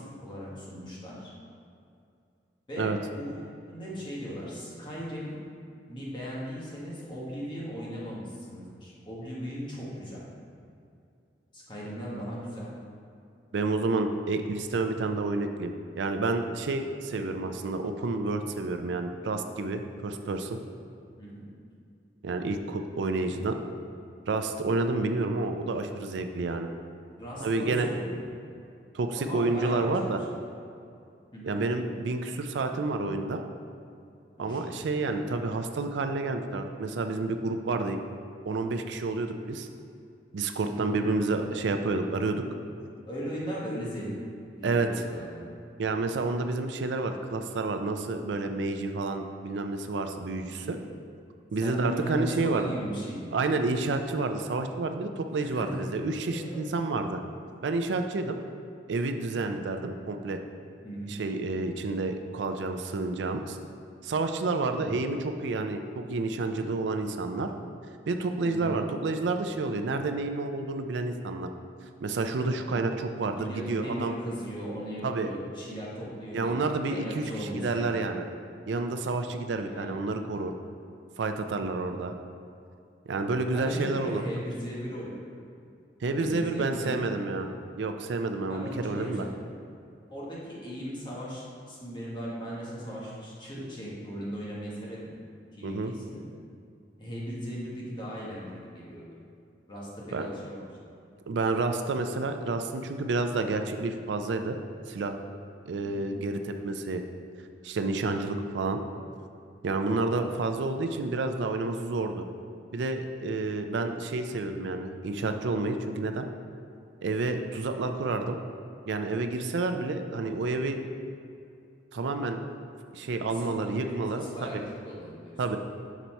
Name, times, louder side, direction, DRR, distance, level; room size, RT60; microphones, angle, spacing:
voice 1, 0.0-1.3 2.7-5.3 5.9-10.2 11.5-12.7 17.1-17.3 21.1-21.5 27.2-28.1 29.2-29.9 31.3-31.6 34.4-34.8 40.6-41.2 43.1-44.1 44.5-45.4 50.5-50.7 51.6-53.3 55.3-56.6 60.8-61.1 64.7-64.9 68.4-68.7 72.7-72.8 73.4-77.9 78.1-78.2 79.7-79.9 83.5-85.2 86.1-87.3 88.5-89.3 90.1-95.1 95.5-96.2 97.0-99.0 99.7-100.7 105.7-105.9 123.3-125.4, equal, 25° left, -6 dB, 1.3 m, -38 dB
voice 2, 13.5-20.6 22.2-23.6 24.3-26.7 27.4-27.9 28.9-30.2 31.4-33.4 34.4-38.0 38.4-39.7 40.3-42.4 44.6-44.9 45.8-50.8 51.5-52.7 53.3-57.2 57.6-58.4 58.9-60.4 61.1-63.6 64.0-67.5 68.1-71.5 72.0-74.1 75.0-75.3 76.3-78.2 78.7-80.5 81.2-82.1 83.1-84.2 86.0-87.5 87.8-89.3 95.6-95.9 100.1-100.3 101.3-104.6 104.9-105.2 105.7-107.0 107.6-108.8 109.6-112.2 112.7-116.3 117.0-118.4 118.9-120.8 121.9-122.4 122.9-124.2 124.5-124.6 125.4-125.6, right 3 dB, 90° right, 6 dB, 0.4 m, -29 dB
6.0 x 4.0 x 4.4 m, 2.5 s
head